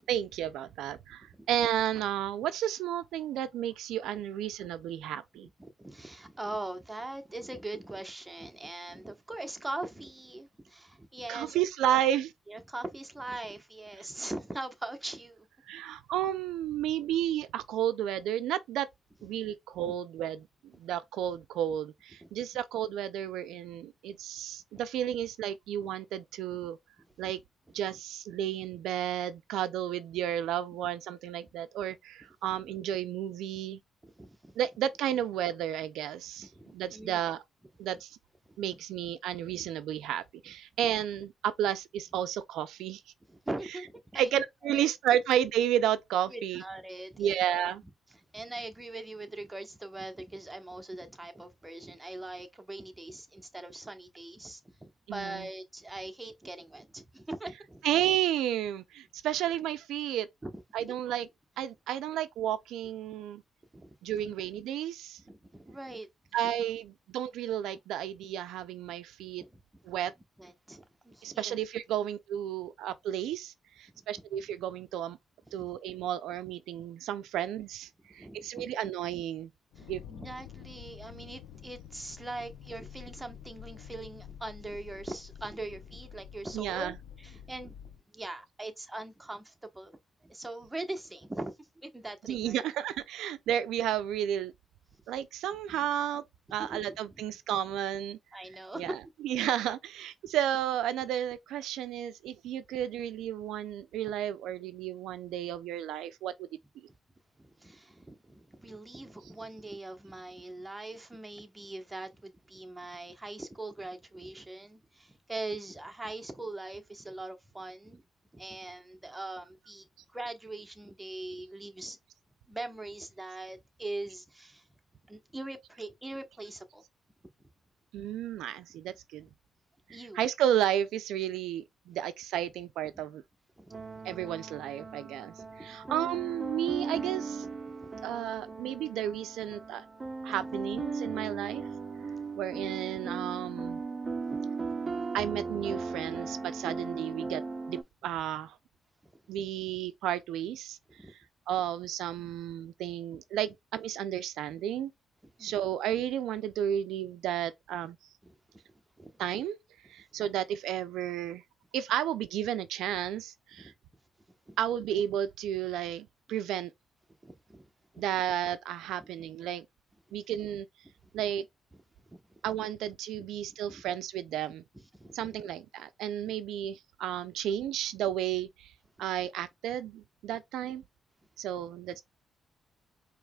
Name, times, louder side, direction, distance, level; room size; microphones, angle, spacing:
voice 1, 0.1-5.5 11.3-12.3 15.7-18.9 19.2-20.5 20.8-26.8 27.2-27.4 27.7-33.8 34.6-37.4 37.8-38.2 38.6-43.0 43.6-43.8 44.1-46.6 47.2-47.8 55.1-55.5 57.4-57.6 57.8-60.3 60.7-61.3 61.6-63.4 64.0-65.2 66.3-69.4 69.9-70.1 71.2-75.2 75.5-79.5 79.9-80.0 86.5-87.0 92.2-94.5 95.1-96.2 96.5-98.2 98.7-106.5 127.9-129.3 129.9-133.2 134.0-137.5 138.0-139.8 140.2-141.6 142.4-143.8 145.1-147.4 147.7-148.6 149.3-150.8 151.5-154.9 155.4-158.0 159.2-159.6 159.9-161.4 161.7-163.7 164.6-166.7 168.0-169.7 170.1-170.7 171.1-171.5 172.4-174.6 175.1-178.7 179.0-180.8 181.4-182.0, right 11 dB, 90° right, 0.4 m, -32 dB
voice 2, 5.4-11.5 11.8-12.0 12.5-15.5 22.2-22.3 25.8-25.9 26.5-26.6 27.2-27.3 34.0-34.6 36.4-37.3 38.5-38.6 39.5-39.7 40.5-40.6 43.3-44.9 46.3-47.6 48.3-57.9 60.4-61.0 63.7-64.3 65.2-66.1 69.4-69.6 70.0-70.1 70.4-71.5 73.9-74.1 75.5-75.7 78.2-78.7 79.8-86.9 87.2-87.8 88.1-89.9 90.2-92.6 95.7-95.8 96.7-97.0 98.3-99.0 107.4-118.0 118.3-122.0 122.5-124.7 125.1-126.8 129.9-130.2 133.6-133.7 134.1-134.2 135.6-135.9 137.7-138.2 140.2-140.5 144.3-144.4 145.0-145.1 150.9-151.1 152.2-152.3 155.2-155.6 158.2-158.3 159.0-159.2 163.6-163.7 164.5-164.6 167.2-168.2 170.1-170.2 172.0-172.5 173.2-173.3 173.7-173.8 174.9-175.4 176.2-176.3, right 2 dB, 15° right, 1.0 m, -42 dB
sound 1, 79.7-88.0, left 10 dB, 90° left, 0.4 m, -49 dB
sound 2, 133.7-147.8, right 4 dB, 35° right, 0.6 m, -37 dB
4.7 x 3.0 x 2.2 m
cardioid pair, 80°, 0 cm